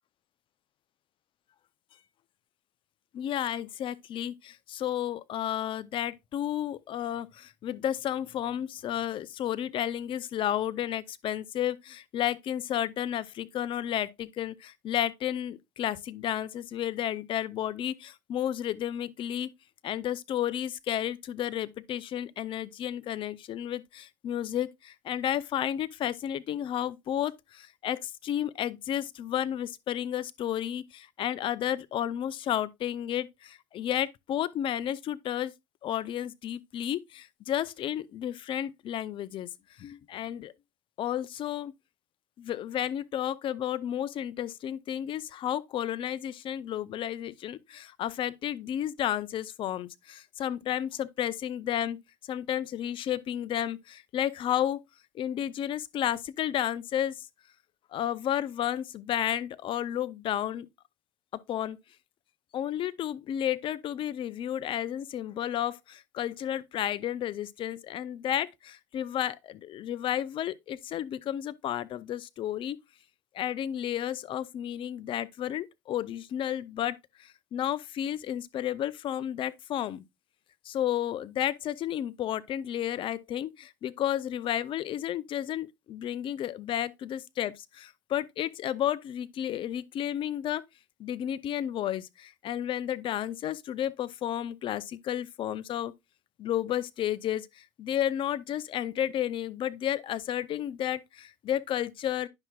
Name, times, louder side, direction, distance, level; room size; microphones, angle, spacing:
voice 1, 3.1-19.5 19.8-35.5 35.8-39.5 39.8-40.5 41.0-41.7 42.4-52.0 52.3-54.8 55.1-57.3 57.9-60.7 61.5-61.8 62.5-72.8 73.3-80.0 80.6-90.6 91.0-95.9 96.4-102.3, left 11 dB, 50° left, 0.5 m, -32 dB
9.7 x 5.8 x 2.3 m
supercardioid pair, 90°, 11 cm